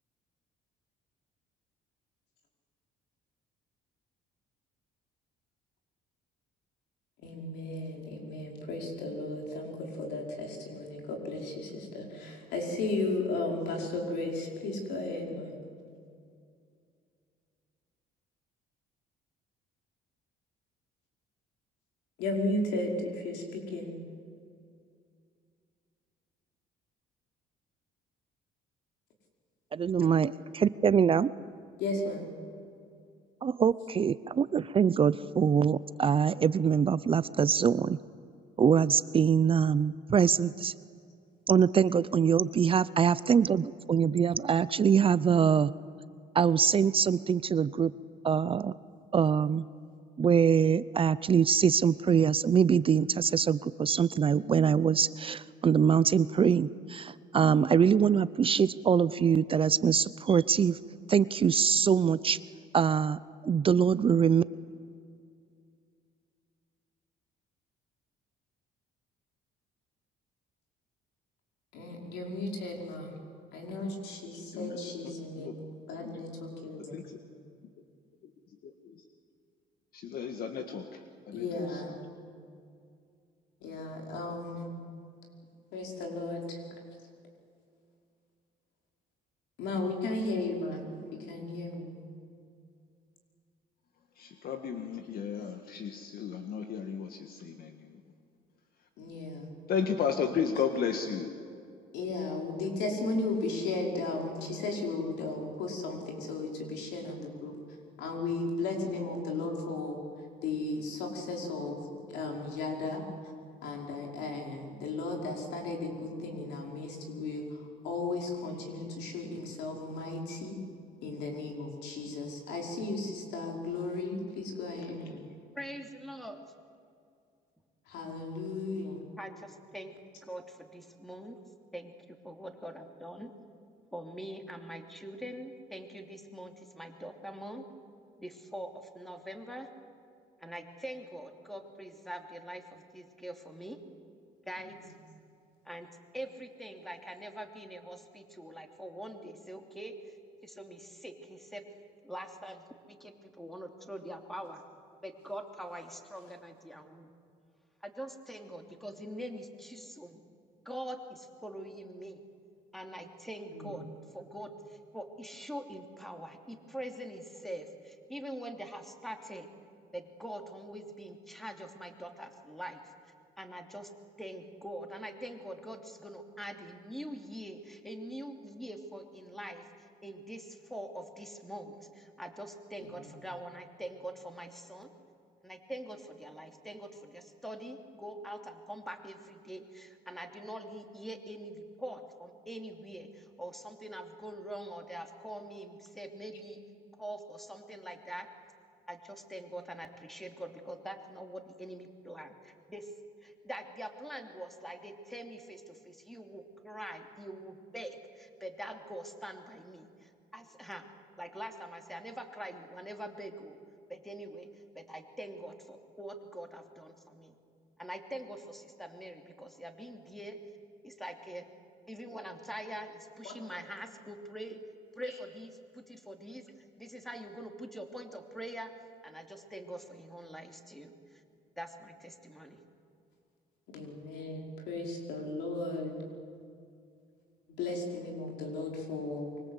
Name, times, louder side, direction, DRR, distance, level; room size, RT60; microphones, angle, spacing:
voice 1, 7.2-15.5 22.2-23.9 31.8-32.2 71.7-73.1 73.5-75.6 75.9-77.0 81.3-82.0 83.6-84.7 85.7-86.6 89.6-90.9 91.2-91.9 99.0-99.5 101.9-107.5 108.0-110.0 110.4-113.0 113.6-117.4 117.8-120.6 121.0-125.2 127.9-129.0 163.5-163.7 223.2-223.3 233.7-235.9 237.6-239.3, left 2 dB, 90° left, 1 dB, 5.3 m, -35 dB
voice 2, 29.7-31.3 33.4-38.0 38.6-40.7 41.5-45.7 46.3-47.9 48.2-48.7 49.1-49.7 50.2-60.8 61.1-62.4 62.7-64.4, right 7 dB, 30° right, 17 dB, 0.6 m, -24 dB
voice 3, 74.5-75.6 76.0-76.2 76.9-77.0 78.6-78.7 79.9-81.8 94.1-98.0 99.7-101.3 125.0-125.2, left 7 dB, 65° left, 6 dB, 1.8 m, -34 dB
voice 4, 125.5-126.5 129.2-131.4 131.7-133.3 133.9-137.6 138.2-139.7 140.4-143.8 144.5-144.9 145.6-145.9 146.1-150.1 150.4-151.6 152.0-154.6 155.0-157.1 157.8-160.2 160.6-162.2 162.7-163.9 164.1-169.5 169.9-172.9 173.4-173.9 174.2-184.9 185.4-196.6 197.0-198.3 198.9-202.9 203.2-213.6 213.9-214.5 214.7-217.4 217.8-220.4 220.8-221.5 221.9-224.6 224.9-228.7 229.0-231.2 231.6-232.6, right 1 dB, ahead, 4 dB, 2.9 m, -44 dB
25.5 x 24.0 x 8.2 m, 2.3 s
cardioid pair, 110°, 17 cm